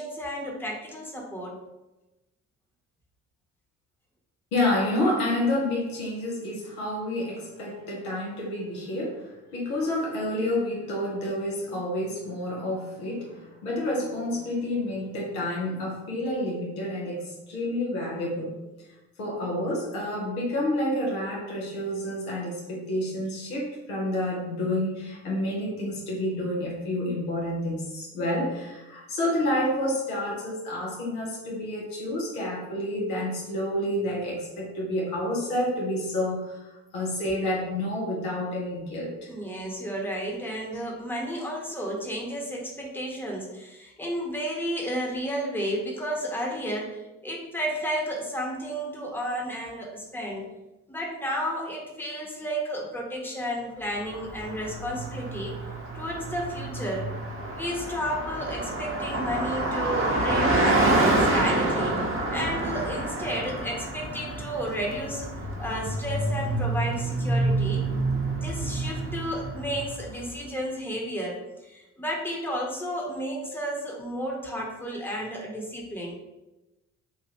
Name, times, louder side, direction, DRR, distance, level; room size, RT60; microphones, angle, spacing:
voice 1, 0.0-1.5 39.3-50.5 50.9-55.6 55.9-57.1 57.5-62.0 62.3-67.9 68.3-76.1, equal, 5° left, -2 dB, 0.9 m, -32 dB
voice 2, 4.5-18.5 19.2-39.3, left 1 dB, 85° left, -3 dB, 0.9 m, -29 dB
Car passing by, 54.0-70.1, right 2 dB, 30° right, 0.9 m, -28 dB
3.1 x 2.4 x 2.9 m, 1.0 s
hypercardioid pair, 50°, 42 cm